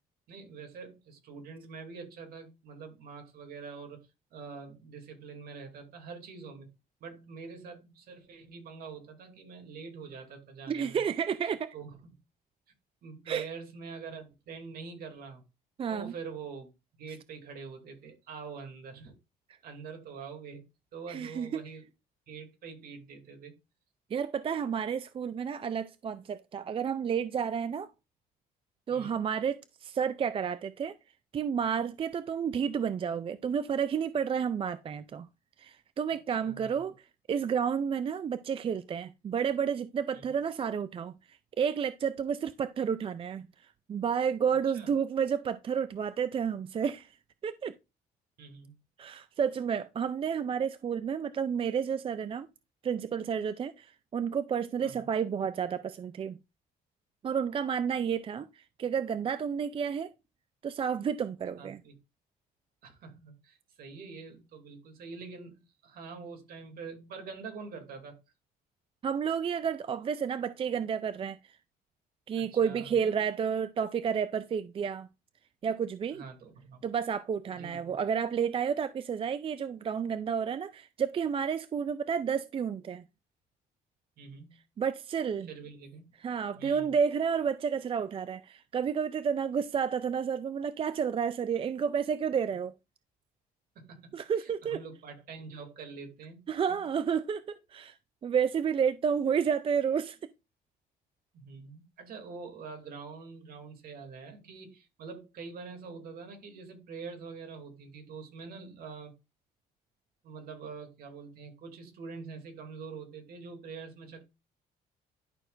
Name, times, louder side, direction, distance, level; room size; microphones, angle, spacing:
voice 1, 0.3-4.0 4.3-6.7 7.0-11.0 11.7-12.1 13.0-15.4 15.9-16.7 17.0-19.1 19.6-20.6 20.9-21.8 22.3-23.5 28.9-29.1 36.4-36.8 40.2-40.4 44.7-44.9 48.4-48.7 54.8-55.1 61.6-61.9 62.8-65.6 65.8-68.2 72.3-73.0 76.1-76.8 77.5-77.9 84.2-84.5 85.5-86.0 86.5-86.9 93.7-96.4 101.3-109.1 110.2-114.3, right 5 dB, 60° right, 2.7 m, -45 dB
voice 2, 10.7-11.7 13.3-13.5 15.8-16.1 21.1-21.6 24.1-27.9 28.9-30.9 31.3-35.3 35.6-36.9 37.3-47.2 47.4-47.7 49.0-52.5 52.8-56.4 57.2-60.1 60.6-61.8 69.0-71.6 72.3-75.1 75.6-76.2 76.8-83.0 84.8-85.5 86.2-92.7 94.1-94.8 96.5-98.0 98.2-100.2, right 7 dB, 30° right, 0.4 m, -31 dB
11.5 x 6.2 x 2.5 m
cardioid pair, 110°, 17 cm